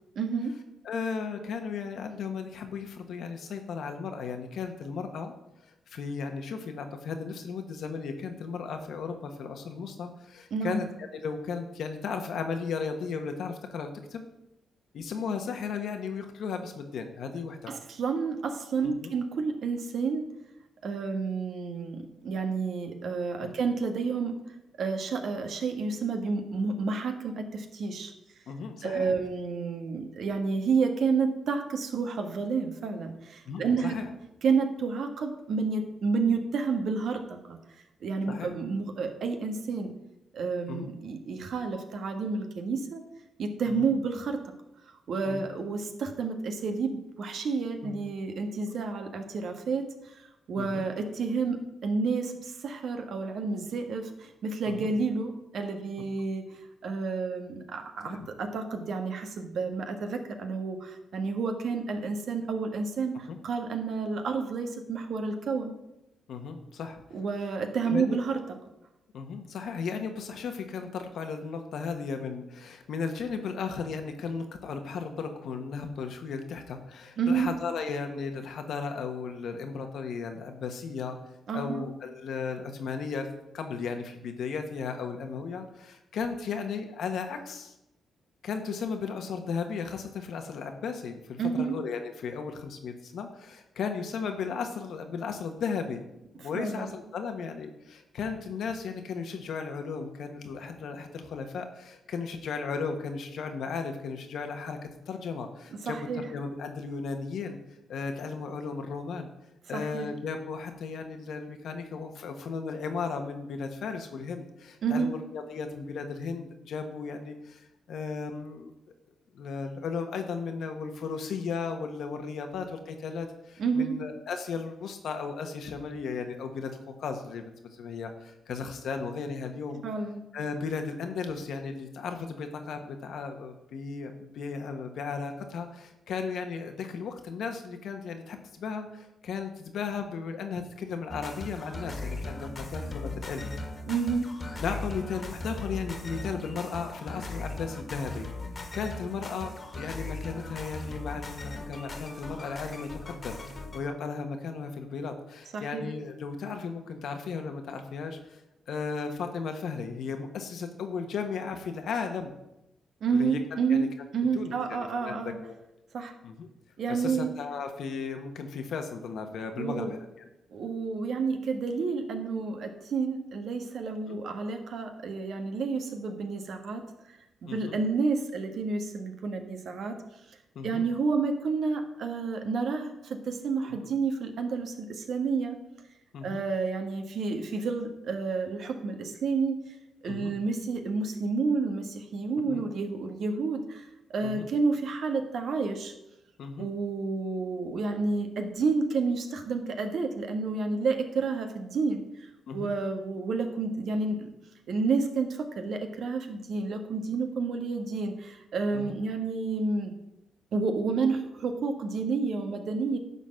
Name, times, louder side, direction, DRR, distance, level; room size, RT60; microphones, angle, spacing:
voice 1, 0.1-0.6 10.5-10.9 17.7-20.3 20.8-24.3 24.8-28.1 28.8-34.0 34.4-37.6 38.0-39.9 40.3-43.0 43.4-44.4 45.1-50.2 50.5-65.7 67.1-68.4 77.2-77.5 81.5-81.8 91.4-91.7 96.5-96.9 105.8-106.3 109.7-110.1 114.8-115.1 123.6-123.9 129.8-130.2 143.9-144.3 155.5-155.9 163.0-163.9 164.1-165.4 165.9-166.1 166.8-167.3 169.6-169.9 170.5-180.0 180.6-185.6 186.2-189.6 190.0-195.9 196.6-204.3 204.7-209.9 210.5-213.0, right 4 dB, 70° right, 5 dB, 1.4 m, -30 dB
voice 2, 0.8-5.3 5.9-14.2 14.9-17.8 18.8-19.1 23.4-23.5 28.5-29.1 33.4-34.1 38.3-38.5 40.7-40.9 43.6-43.9 45.2-45.5 47.8-47.9 50.5-50.9 54.6-54.9 58.0-58.2 63.3-63.4 66.3-67.0 67.9-68.2 69.1-81.2 81.5-83.3 83.5-87.7 88.4-96.0 96.3-107.6 107.9-109.3 109.7-118.7 119.3-129.8 130.3-143.5 144.6-148.3 148.7-162.3 163.1-163.9 164.3-165.5 166.2-166.5 166.9-170.0 174.1-174.2 177.5-177.8 180.5-180.9 183.6-183.8 186.1-186.4 190.0-190.4 192.5-192.6 194.2-194.5 196.4-196.7 202.5-202.7 208.7-209.0, left 5 dB, 75° left, 6 dB, 1.3 m, -35 dB
sound 1, 141.1-153.8, left 2 dB, 35° left, 1.7 m, -38 dB
11.0 x 4.1 x 7.7 m, 0.89 s
cardioid pair, 85°, 0 cm